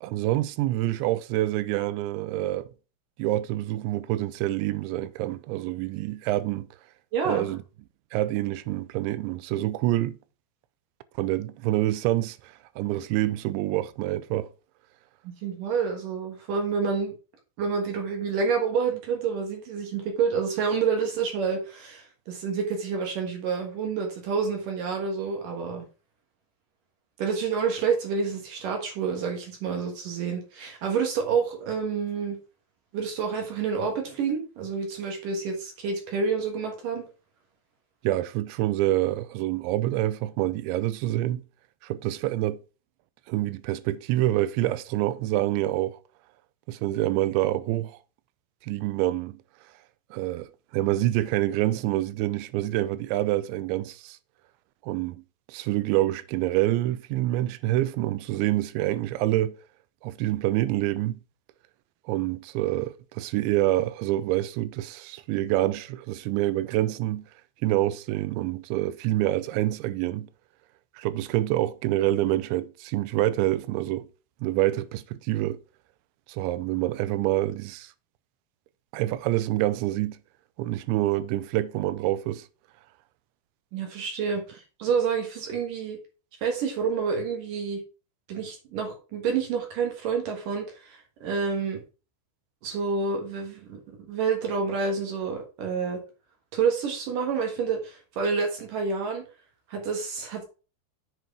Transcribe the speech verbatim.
Ansonsten würde ich auch sehr, sehr gerne äh, die Orte besuchen, wo potenziell Leben sein kann. Also wie die Erden, äh, Ja, also erdähnlichen Planeten. Es ist ja so cool, von der, von der Distanz anderes Leben zu beobachten einfach. auf jeden Fall. Also vor allem, wenn man, wenn man die doch irgendwie länger beobachten könnte, man sieht, wie sie sich entwickelt. Also es wäre unrealistisch, weil das entwickelt sich ja wahrscheinlich über Hunderte, Tausende von Jahren oder so, aber wäre natürlich auch nicht schlecht, so wenigstens die Startschuhe, sage ich jetzt mal so zu sehen. Aber würdest du auch, ähm, würdest du auch einfach in den Orbit fliegen? Also wie zum Beispiel es jetzt Katy Perry und so gemacht haben? Ja, ich würde schon sehr, also im Orbit einfach mal die Erde zu sehen. Ich glaube, das verändert irgendwie die Perspektive, weil viele Astronauten sagen ja auch, dass wenn sie einmal da hochfliegen, dann, äh, ja, man sieht ja keine Grenzen, man sieht ja nicht, man sieht einfach die Erde als ein Ganzes. Und das würde, glaube ich, generell vielen Menschen helfen, um zu sehen, dass wir eigentlich alle auf diesem Planeten leben. Und äh, dass wir eher, also weißt du, dass wir gar nicht, dass wir mehr über Grenzen hinaussehen und äh, viel mehr als eins agieren. Ich glaube, das könnte auch generell der Menschheit ziemlich weiterhelfen, also eine weitere Perspektive zu haben, wenn man einfach mal dieses, einfach alles im Ganzen sieht und nicht nur den Fleck, wo man drauf ist. Ja, verstehe. Ich muss aber sagen, ich finde es irgendwie, ich weiß nicht warum, aber irgendwie bin ich noch, bin ich noch kein Freund davon, ähm, so W- Weltraumreisen so äh, touristisch zu machen, weil ich finde, vor allem in den letzten paar Jahren hat es, hat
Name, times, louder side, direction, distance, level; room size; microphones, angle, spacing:
voice 1, 0.0-2.7 3.2-6.7 7.3-7.6 8.1-10.2 11.2-14.5 38.0-41.4 41.8-42.6 43.3-46.0 46.7-48.0 48.6-49.4 50.1-54.2 54.8-55.2 55.5-59.6 60.0-61.2 62.1-67.3 67.6-70.3 71.0-74.1 74.4-75.6 76.3-77.9 78.9-80.2 80.6-82.5, right 15 dB, 85° right, 2.9 m, -26 dB
voice 2, 7.1-7.4 15.4-17.1 17.6-25.8 27.2-32.4 32.9-37.1 83.7-86.0 86.4-87.8 88.3-91.8 92.6-93.8 94.1-96.0 96.5-99.2 99.7-100.4, right 5 dB, 60° right, 2.5 m, -28 dB
7.7 x 6.1 x 4.7 m
omnidirectional pair, 5.3 m